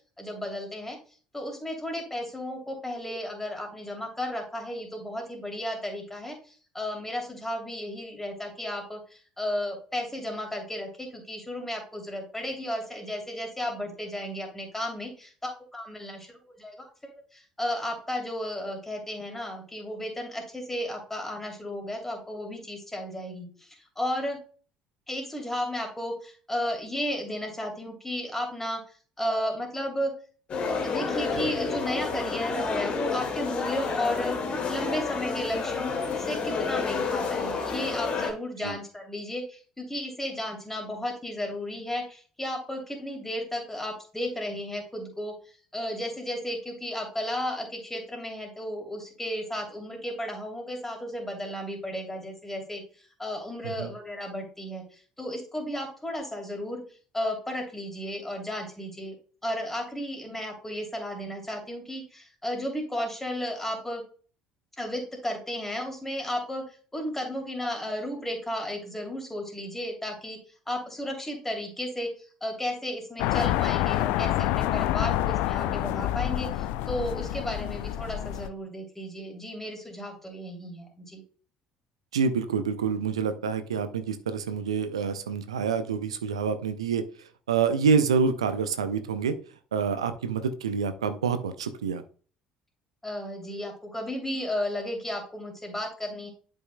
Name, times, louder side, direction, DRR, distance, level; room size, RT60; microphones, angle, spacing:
voice 1, 0.2-1.0 1.3-24.4 25.1-30.1 30.8-34.4 34.7-56.8 57.1-59.2 59.4-64.0 64.8-70.4 70.7-81.2 93.0-96.3, left 1 dB, 10° left, 2 dB, 2.8 m, -34 dB
sound 1, 30.5-38.3, left 4 dB, 40° left, 1.9 m, -30 dB
sound 2, 73.2-78.5, left 14 dB, 60° left, 0.4 m, -27 dB
voice 2, 82.1-87.0 87.5-89.3 89.7-92.0, right 6 dB, 75° right, 10 dB, 0.6 m, -27 dB
11.0 x 5.4 x 2.2 m, 0.41 s
figure-of-eight pair, 55°, 3 cm